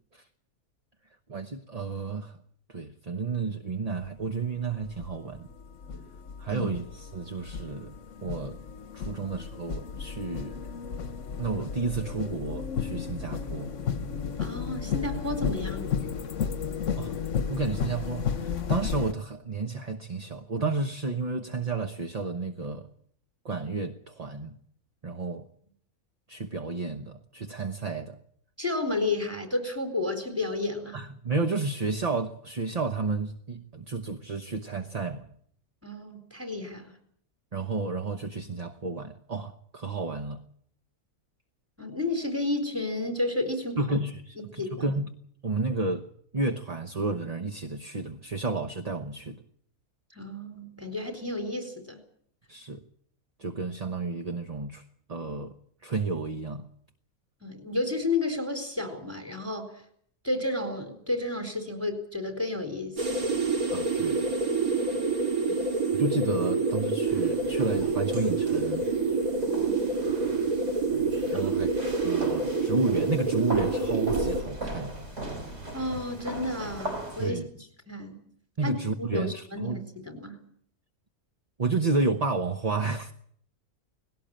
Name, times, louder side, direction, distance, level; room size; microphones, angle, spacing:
voice 1, 1.3-2.4 2.7-5.5 6.4-8.6 8.9-10.7 11.4-13.7 17.0-17.2 17.5-22.9 23.4-24.6 25.0-25.4 26.3-28.2 30.9-35.3 37.5-40.4 43.8-45.1 45.4-49.4 52.5-52.8 53.4-55.6 55.8-56.7 63.7-64.3 65.9-68.9 71.3-75.0 77.2-77.5 78.6-79.8 81.6-83.1, right 3 dB, 30° right, 0.9 m, -31 dB
sound 1, 4.0-4.1 4.8-19.1, left 7 dB, 55° left, 1.3 m, -33 dB
voice 2, 14.4-16.0 28.6-31.0 35.8-36.9 41.8-44.0 44.4-44.8 50.1-52.0 57.4-59.8 60.2-63.2 65.4-65.6 71.3-71.5 75.7-77.4 77.9-78.2 78.6-80.4, left 2 dB, 10° right, 4.1 m, -32 dB
sound 2, 63.0-74.4, right 4 dB, 70° right, 3.2 m, -27 dB
sound 3, 67.1-77.3, right 1 dB, 50° right, 4.9 m, -39 dB
19.5 x 17.5 x 8.8 m
omnidirectional pair, 1.6 m